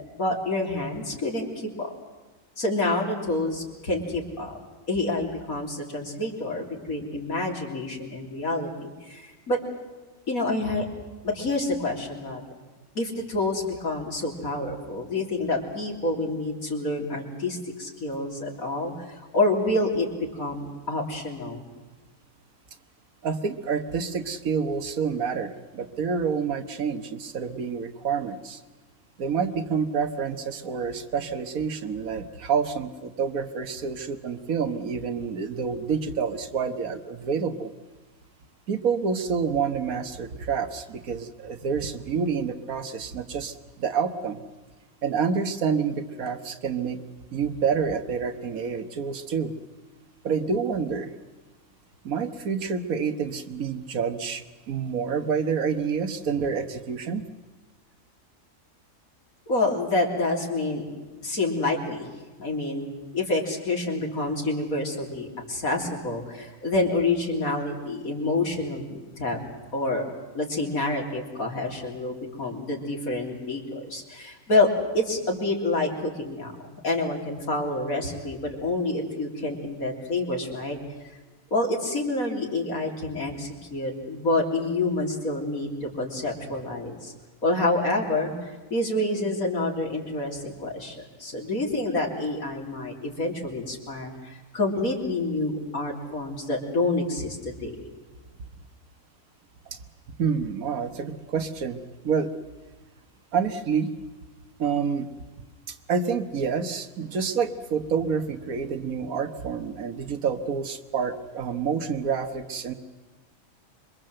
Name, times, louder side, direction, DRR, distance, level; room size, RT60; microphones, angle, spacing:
voice 1, 0.0-1.9 2.6-4.6 4.9-9.6 10.3-10.9 11.2-12.4 13.0-20.1 20.3-21.7 59.5-60.8 61.2-62.1 62.4-68.9 69.2-69.4 69.7-70.1 70.3-80.8 81.5-87.1 87.4-97.8, left 2 dB, 80° left, 0 dB, 3.8 m, -28 dB
voice 2, 23.2-28.6 29.2-37.7 38.7-44.5 45.0-47.0 47.3-49.5 50.2-51.1 52.0-57.2 99.7-99.8 100.2-102.3 103.3-103.9 104.6-105.1 105.7-112.7, right 6 dB, 80° right, 9 dB, 1.8 m, -28 dB
26.0 x 23.0 x 7.8 m, 1.2 s
omnidirectional pair, 1.5 m